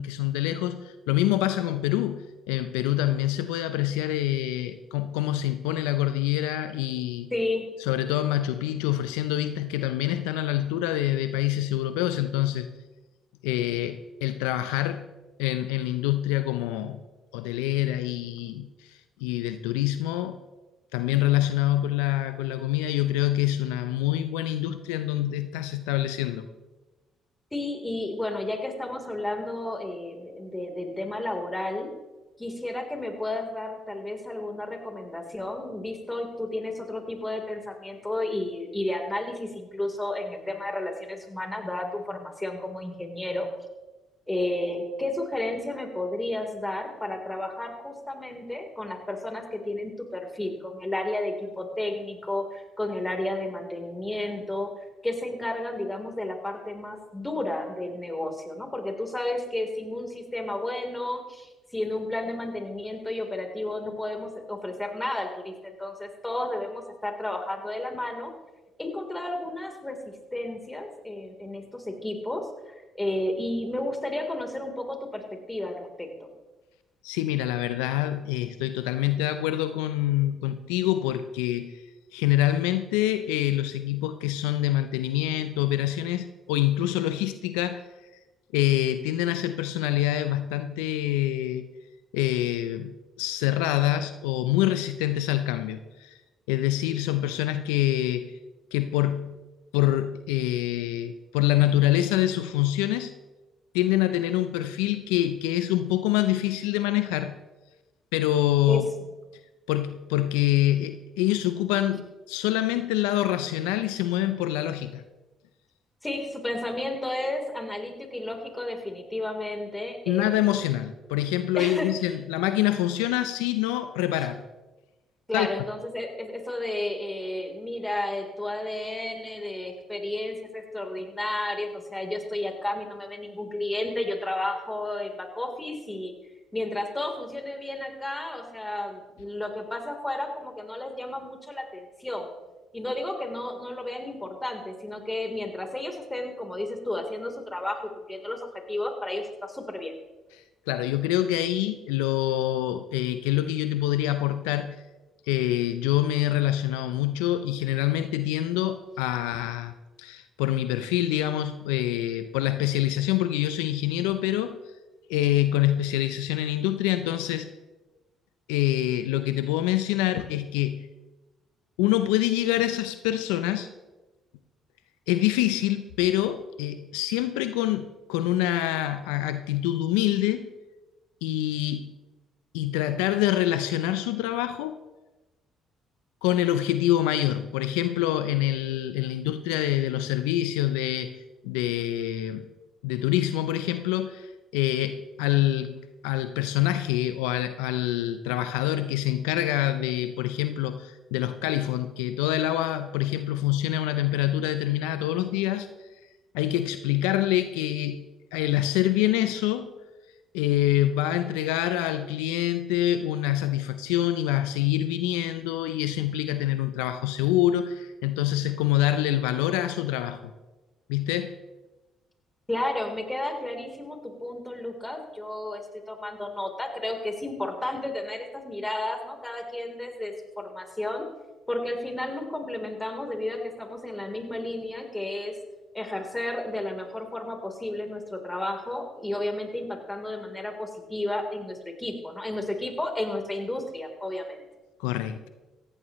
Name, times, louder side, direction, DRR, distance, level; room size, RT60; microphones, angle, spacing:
voice 1, 0.0-7.3 7.8-12.7 13.4-15.1 15.4-17.0 17.3-18.7 19.2-20.4 20.9-26.5 77.0-81.8 82.1-87.8 88.5-91.7 92.1-96.2 96.5-98.3 98.7-99.4 99.7-103.1 103.7-107.4 108.1-108.9 109.7-115.0 120.1-124.4 125.3-125.5 150.7-154.8 155.3-159.7 160.0-164.6 165.1-167.5 168.5-170.9 171.8-173.7 175.1-180.5 181.2-181.9 182.5-184.8 186.2-191.1 191.4-192.5 192.8-205.7 206.3-209.7 210.3-220.3 220.9-221.4 244.8-245.3, left 14 dB, 85° left, 11 dB, 0.5 m, -26 dB
voice 2, 7.3-7.7 27.5-31.9 32.4-43.5 44.3-54.7 55.0-68.3 68.8-70.0 70.3-72.5 73.0-76.1 108.7-108.8 116.0-120.4 121.6-122.1 124.2-124.3 125.3-136.1 136.5-142.3 142.7-149.9 222.5-225.6 225.9-231.1 231.5-235.4 235.7-244.5, left 1 dB, 15° left, 3 dB, 3.6 m, -32 dB
17.5 x 15.0 x 3.1 m, 1.1 s
hypercardioid pair, 55°, 0 cm